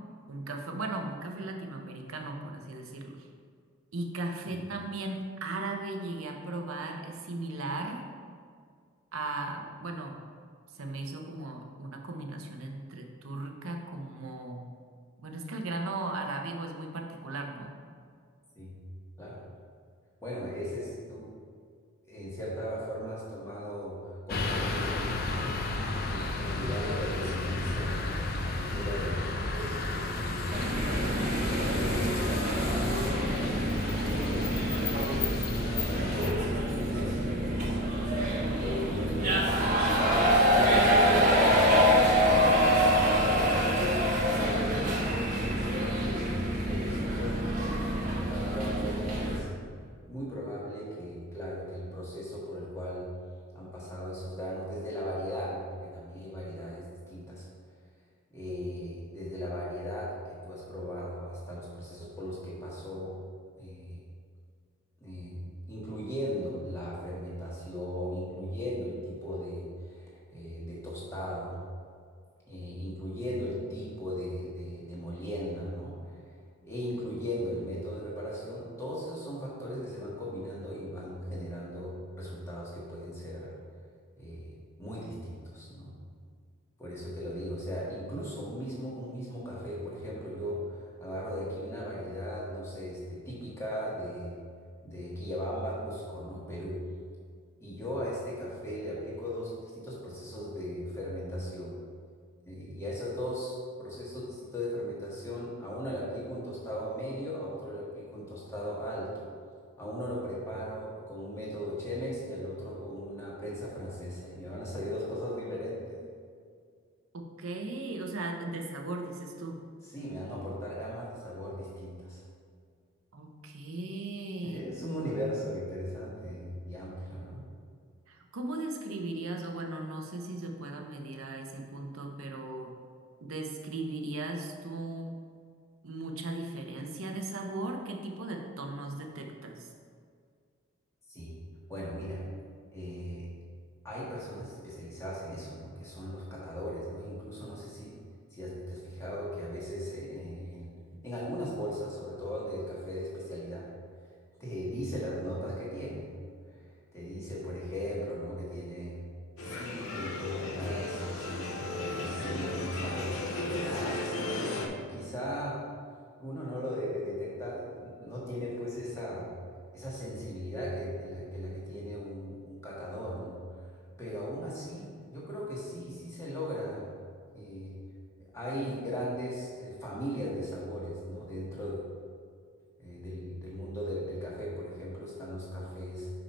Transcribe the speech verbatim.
un café, bueno, un café latinoamericano, por así decirlo. Y café también árabe llegué a probar, es similar a, bueno, se me hizo como una combinación entre turca como, bueno, es que el grano arábigo es muy particular, Sí, claro. Bueno, ese es tú, en cierta forma has tomado como el grado de resistencia de, de resistencia cibernética. Es muy probable que, claro, que el proceso por el cual han pasado esos granos, desde la variedad, ¿no? Porque también hay variedades distintas, eh, desde la variedad que tú has probado hasta los procesos por los que pasó, eh, eh, incluyendo la fermentación, incluyendo el tipo de, eh, de tostado, ¿no? Eh, incluyendo el tipo de, de, de molienda, ¿no? E incluyendo el método de preparación, todos esos son factores que se van combinando y van generando resultados que pueden ser eh, muy distintos, ¿no? Por eso te lo digo, o sea, incluso un mismo, un mismo café, por ejemplo, yo agarro de aquí una variedad, no sé, este, típica de, de Quillabamba, Cusco, ¿no? Perú. Y yo a este café le aplico dos distintos procesos de fermentación. Eh, y a esos dos procesos distintos de fermentación, a uno le aplico un tostado medio, a otro le aplico un tostado alto. A uno lo preparo con un método Chemex y al otro con una prensa francesa. Y me van a salir dos cosas diferentes. Ok, o sea, de sabor, dices tú. Sí, me van a aportar gamas de sabor distintas. Ok. Es un universo interesante y amplio, ¿no? ¿Cómo describirías, o bueno, no sé si se pueda medir a ese punto, pero describirías tú mucha diferencia de sabor? ¿Qué tipo de tonos detectas? Sí, bueno, mira, eh, hay personas especializadas en eso, ¿no? Que son los catadores, ¿no? Incluso no sé si, si has- te has fijado que a veces eh, en, en algunas bolsas, sobre todo del café de especialidad, te dice las notas que tiene, ¿no? Te dice, por ejemplo, ¿no? Que tiene cítrico, nueces, cítrico, sabores tropicales. Quizá uno no lo debe detectar, no tiene pues esa, esa sensibilidad que, que la, que la que tiene un, un catador, ¿no? Pero aún así, yo creo que sí, sí se logra. eh, Hay grandes eh, familias de sabores, ¿no? Dentro eh, del, del mundo del, del café, por ejemplo, están los cafés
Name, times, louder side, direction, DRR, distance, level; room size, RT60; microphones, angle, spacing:
voice 1, 0.3-3.3 3.9-8.0 9.1-10.2 10.8-14.6 15.2-17.7 117.1-119.6 123.1-124.6 128.1-132.7 133.2-135.1 135.8-139.7, right 2 dB, 80° right, 3 dB, 0.8 m, -37 dB
voice 2, 20.2-21.3 22.0-25.4 26.1-30.7 31.1-35.3 35.7-37.8 38.0-38.1 38.4-41.6 42.2-49.5 50.1-53.0 53.5-57.5 58.3-63.1 63.6-64.0 65.0-65.4 65.7-71.6 72.5-76.3 76.6-83.5 84.2-85.9 86.8-94.4 94.8-96.8 97.6-101.7 102.4-109.3 109.8-116.0 119.8-122.2 124.4-127.4 141.1-141.3 141.7-142.2 142.7-143.3 143.8-148.0 148.3-150.7 151.0-153.7 154.4-156.1 156.9-159.0 159.4-163.1 163.4-164.1 164.6-165.6 166.2-169.3 169.7-173.4 174.0-176.9 177.3-177.8 178.2-181.8 182.8-186.1, equal, 15° left, -6 dB, 1.5 m, -38 dB
sound 1, 24.3-36.3, left 2 dB, 45° left, 0.6 m, -33 dB
sound 2, 30.5-49.4, equal, 35° right, 1.2 m, -26 dB
sound 3, 159.4-164.7, left 2 dB, 85° left, 0.8 m, -35 dB
5.8 x 5.2 x 4.4 m, 2.1 s
head